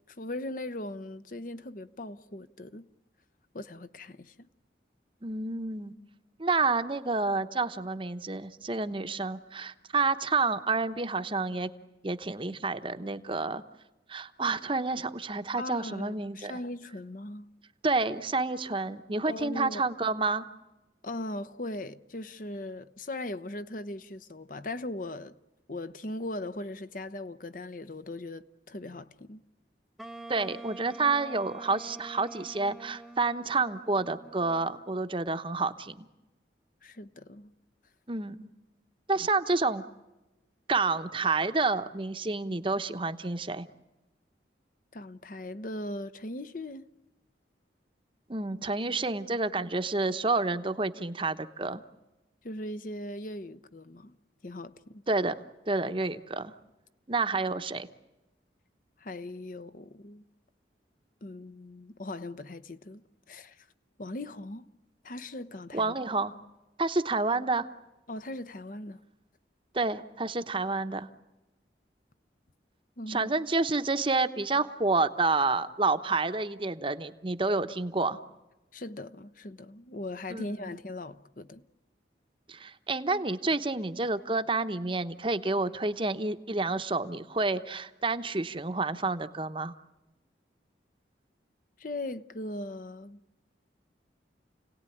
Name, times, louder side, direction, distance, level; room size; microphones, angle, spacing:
voice 1, 0.1-2.9 3.5-4.5 15.6-17.5 19.2-19.8 21.0-25.3 25.7-29.4 36.8-37.5 44.9-46.9 52.4-54.2 54.4-55.0 59.0-60.2 61.2-63.7 64.0-64.7 65.0-66.0 68.1-69.0 73.0-73.3 78.7-81.6 91.8-93.2, left 1 dB, 45° left, 0.8 m, -39 dB
voice 2, 5.2-5.9 6.4-11.7 12.0-13.6 14.1-16.6 17.8-20.4 30.3-36.1 38.1-38.5 39.1-39.8 40.7-43.7 48.3-51.8 55.1-55.4 55.7-56.5 57.1-57.9 65.7-66.3 66.8-67.7 69.7-71.1 73.1-78.2 80.3-80.8 82.5-89.7, right 3 dB, 30° right, 0.9 m, -29 dB
Wind instrument woodwind instrument, 30.0-35.0, right 2 dB, ahead, 1.2 m, -46 dB
30.0 x 18.0 x 9.9 m
head